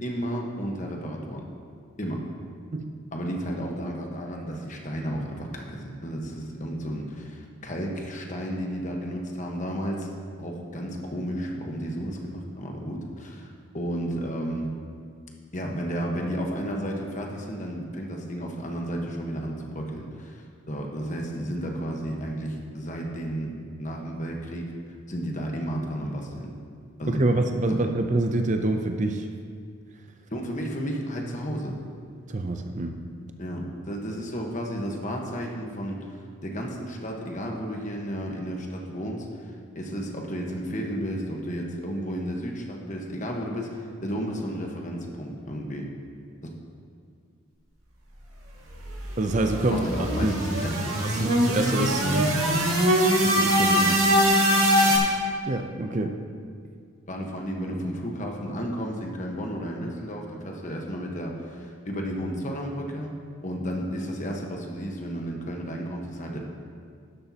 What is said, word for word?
immer unter Reparaturen. Immer. Aber liegt halt auch einfach daran, dass die Steine auch einfach kacke sind. Das ist irgend so ein Kalkstein, den die da genutzt haben damals. Auch ganz komisch, warum die sowas gemacht haben, aber gut. Und ähm, ja, wenn, der, wenn die auf einer Seite fertig sind, dann fängt das Ding auf der anderen Seite schon wieder an zu bröckeln. So, das heißt, die sind da quasi eigentlich seit den, nach dem Weltkrieg, sind die da immer dran am Basteln. Also, okay, aber was, was, was repräsentiert der Dom für dich? Dom für mich, für mich halt zu Hause. Zu Hause, hm. Ja, das, das ist so quasi das Wahrzeichen von der ganzen Stadt, egal wo du hier in der, in der Stadt wohnst. Es ist, ob du jetzt im Viertel bist, ob du jetzt irgendwo in der Südstadt bist, egal wo du bist, der Dom ist so ein Referenzpunkt irgendwie. Das also das heißt, du kommst gerade an. Das erste, was ja, okay. Gerade vor allem, wenn du vom Flughafen ankommst, in Köln-Bonn oder in Düsseldorf, dann fährst du erstmal mit der, über die Hohenzollernbrücke und dann ist das erste, was du siehst, wenn du in Köln reinkommst, ist halt der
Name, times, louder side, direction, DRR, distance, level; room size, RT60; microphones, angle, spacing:
voice 1, 0.0-1.4 2.0-2.3 3.1-10.1 10.4-14.7 15.5-24.7 25.1-26.5 27.0-27.3 27.7-27.8 30.3-31.8 33.4-39.5 39.7-45.9 49.7-51.0 54.8-54.9 57.1-63.1 63.4-66.4, equal, 35° left, 0 dB, 1.2 m, -32 dB
voice 2, 27.1-29.3 32.3-33.0 49.2-50.3 51.0-52.4 53.2-54.0 55.4-56.2, right 2 dB, 35° right, 5 dB, 0.5 m, -26 dB
sound 1, 48.6-55.0, equal, 85° right, 2.0 m, -23 dB
12.5 x 11.0 x 2.9 m, 2.1 s
head